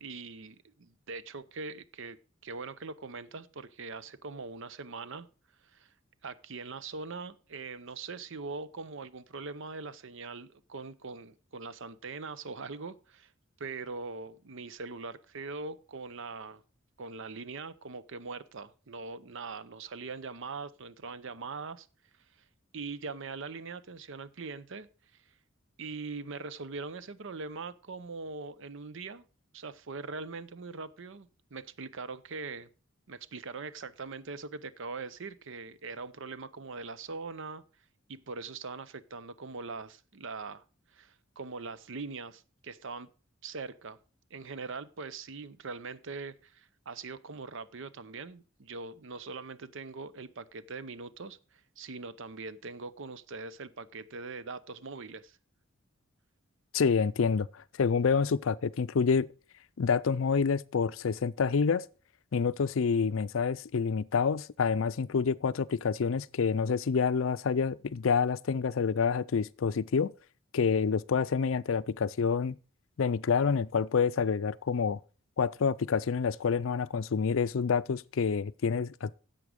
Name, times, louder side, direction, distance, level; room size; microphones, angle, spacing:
voice 1, 0.0-2.2 2.4-5.3 5.7-5.9 6.2-13.3 13.6-16.6 17.0-21.9 22.7-24.9 25.8-29.2 29.5-32.7 33.1-37.6 38.1-40.6 40.9-43.1 43.4-44.0 44.3-55.4, right 4 dB, 65° right, 0.7 m, -42 dB
voice 2, 56.7-59.3 59.8-61.9 62.3-70.1 70.5-72.6 73.0-75.0 75.4-79.2, left 5 dB, 70° left, 0.5 m, -28 dB
11.0 x 7.6 x 5.2 m
head